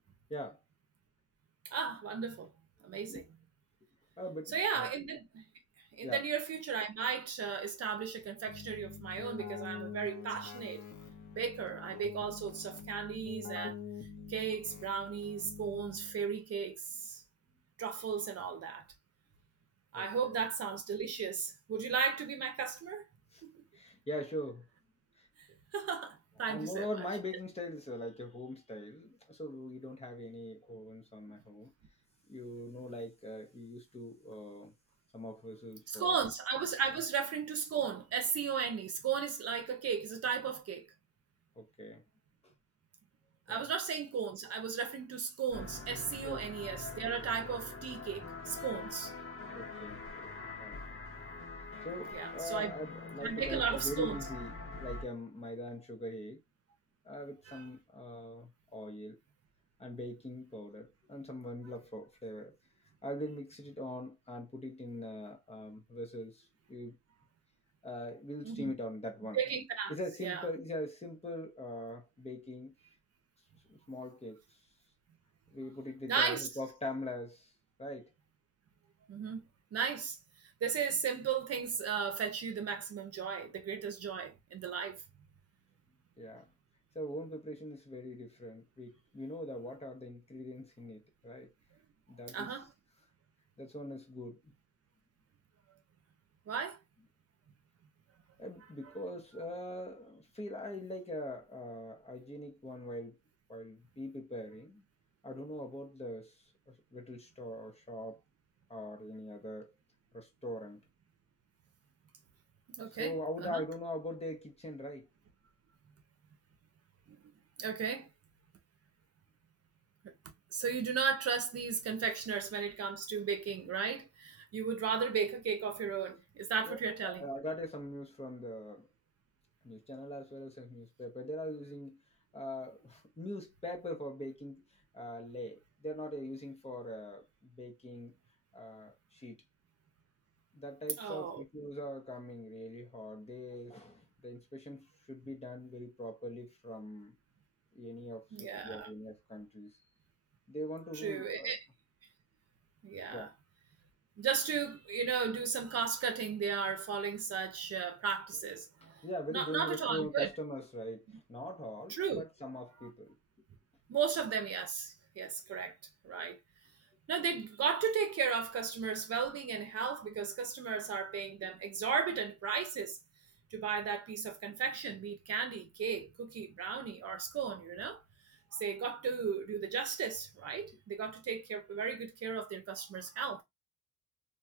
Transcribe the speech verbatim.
Yeah. Ah, wonderful, amazing. Uh, but So yeah, in the in the yeah. near future, I might uh, establish a confectionery of my own because I'm a very passionate baker. I bake all sorts of candies and cakes, brownies, scones, fairy cakes, truffles, and all that. I hope Okay. that sounds delicious. Would you like to be my customer? Yeah, sure. Uh, Thank you so Moreover, my much. baking style is uh, like a home style, so we don't have any ovens on my home. You know, like uh, we used to uh, some of us use for. Scones. I was I was referring to scone. S C O N E. Scone is like a cake. It's a type of cake. Okay. I Yeah. was not saying cones. I was referring to scones. S C O N E S. They are a type of tea cake. Scones. Okay. Fine. So, Yeah. So I uh, I'd I like to make a make lot a of very scones. easy, like a maida and sugar egg uh, with some uh, oil and baking powder and some vanilla fro- flavor. I will mix it on and put it in uh, um, vessels. We uh, will steam it on that one. Baking It's a pans. simple, Yeah. it's a simple uh, baking s- small cakes. We put it with the help Nice. of tumblers, right? Nice. They say simple things uh, fetch you the maximum joy, the greatest joy in the life. Yeah. So home preparation is very different. We we know that what are the ingredients in it, right? That Uh huh. is that's one is good. Why? Uh, because uh, feel I like a, a hygienic one while while be preparing. I don't know about the s- little store or shop or any other restaurant. Okay. So how Uh the, I huh. don't know about their kitchen, right? Okay. So you do not trust these confectioners when it comes to baking, right? You would rather bake a cake of your own. Is that Yeah, what you're telling? I I got uh, some news from the news channel as well as a newspaper. They are using uh, newspaper for baking uh, lay. They're not uh, using for uh, baking uh, sheet. The types of Oh, issues are coming really hard. They the inspection should be done very properly from any of city or yeah, any of countries. They want to true. rule. It- Uh, it- yeah. yeah. Just to you know do some cost cutting, they are following such uh, practices. Yeah, very Not not at dangerous all to good. customers, right? Not all, True. but some of people. Most of them, yes, yes, correct, right. No, they've got to take care of customers' well-being and health because customers are paying them exorbitant prices to buy that piece of confection, be it candy, cake, cookie, brownie, or scone. You know, so they got to do the justice, right? They got to take care, very good care of their customers' health.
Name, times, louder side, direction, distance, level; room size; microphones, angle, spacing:
voice 1, 1.6-2.5 2.8-3.2 4.5-5.4 5.9-10.8 11.4-13.8 14.3-17.2 17.8-18.8 19.9-23.0 23.4-23.5 25.7-26.9 35.9-40.9 43.5-49.1 52.1-52.7 53.2-54.2 57.5-57.6 68.4-68.7 69.3-69.9 70.2-70.5 76.1-76.5 79.1-79.4 79.7-80.2 80.6-85.0 92.3-92.7 96.5-96.8 112.8-113.1 113.4-113.6 117.1-117.2 117.6-118.1 120.0-120.1 120.5-127.2 141.0-141.4 148.3-148.9 151.0-151.6 152.8-153.3 154.2-159.0 159.3-160.3 161.9-162.2 163.9-165.7 166.0-166.4 167.1-173.0 173.5-178.0 178.5-183.4, right 6 dB, 55° right, 0.8 m, -35 dB
voice 2, 4.2-4.9 6.0-6.2 19.9-20.4 23.3-23.4 23.7-24.6 25.2-25.3 26.4-31.7 32.3-34.7 35.1-36.2 41.6-42.0 42.4-42.5 43.5-43.7 46.2-46.4 49.4-50.3 50.6-50.8 51.8-56.4 57.0-59.2 59.8-62.5 63.0-67.0 67.8-69.4 69.9-72.7 73.7-74.4 75.5-77.5 77.8-78.1 86.2-86.5 86.9-91.5 92.1-92.5 93.6-94.4 98.4-103.2 103.5-104.8 105.2-106.3 106.7-108.2 108.7-109.8 110.1-110.8 112.9-115.1 126.6-128.9 129.6-132.0 132.3-134.6 134.9-138.1 138.5-139.4 140.5-147.1 147.7-149.7 150.5-151.5 153.1-153.3 158.8-163.2, equal, 20° left, 0.9 m, -42 dB
Keyboard (musical), 8.5-16.3, left 7 dB, 70° left, 1.0 m, -46 dB
sound 1, 45.5-55.0, left 3 dB, 45° left, 1.2 m, -44 dB
2.9 x 2.7 x 2.4 m
cardioid pair, 90°, 30 cm